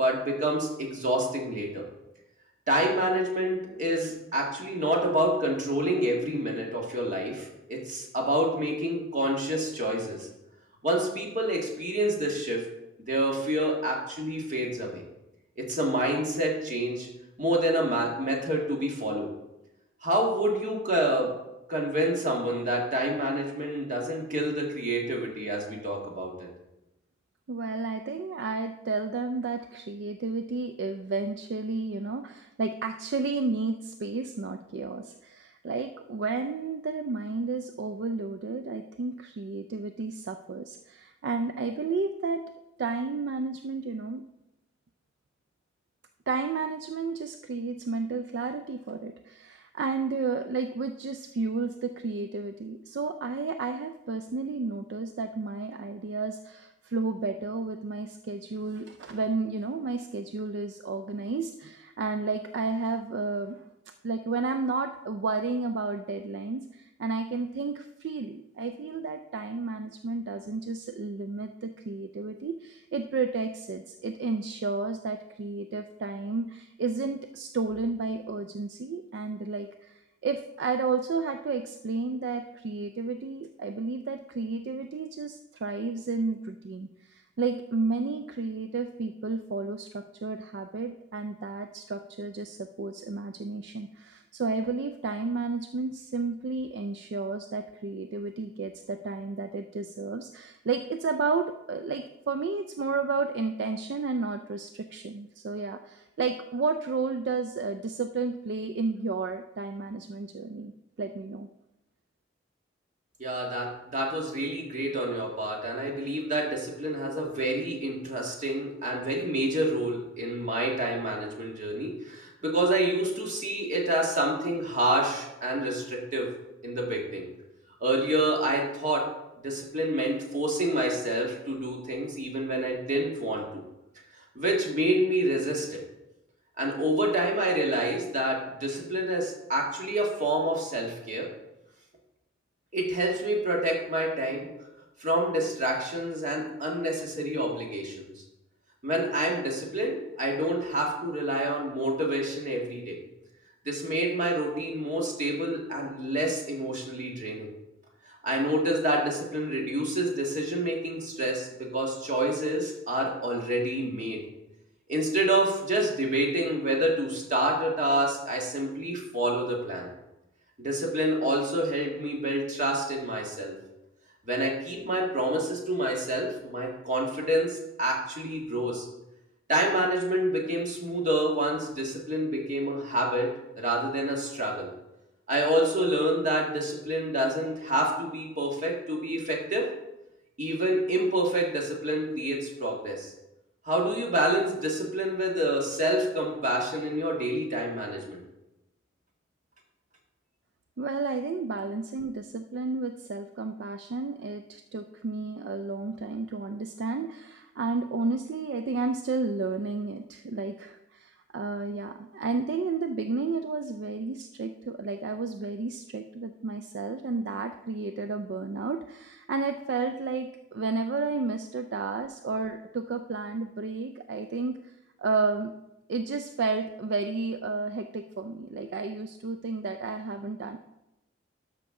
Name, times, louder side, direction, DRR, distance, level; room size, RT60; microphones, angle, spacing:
voice 1, 0.0-1.8 2.7-10.3 10.8-12.6 13.1-15.0 15.6-17.1 17.4-19.3 20.0-21.3 21.7-26.5 113.2-126.3 126.6-127.3 127.8-129.0 129.4-133.6 134.4-135.8 136.6-141.3 142.7-144.5 145.0-148.1 148.8-153.0 153.7-157.5 158.1-164.2 164.9-169.9 170.6-173.5 174.3-178.9 179.5-183.3 183.6-184.7 185.3-189.7 190.4-193.1 193.7-198.2, right 1 dB, 45° right, 0 dB, 1.7 m, -28 dB
voice 2, 27.5-42.4 42.8-44.3 46.3-63.6 64.0-110.7 111.0-111.5 200.8-224.6 225.0-225.5 225.9-230.6, right 4 dB, 65° right, 8 dB, 0.4 m, -32 dB
12.0 x 6.0 x 3.7 m, 0.91 s
head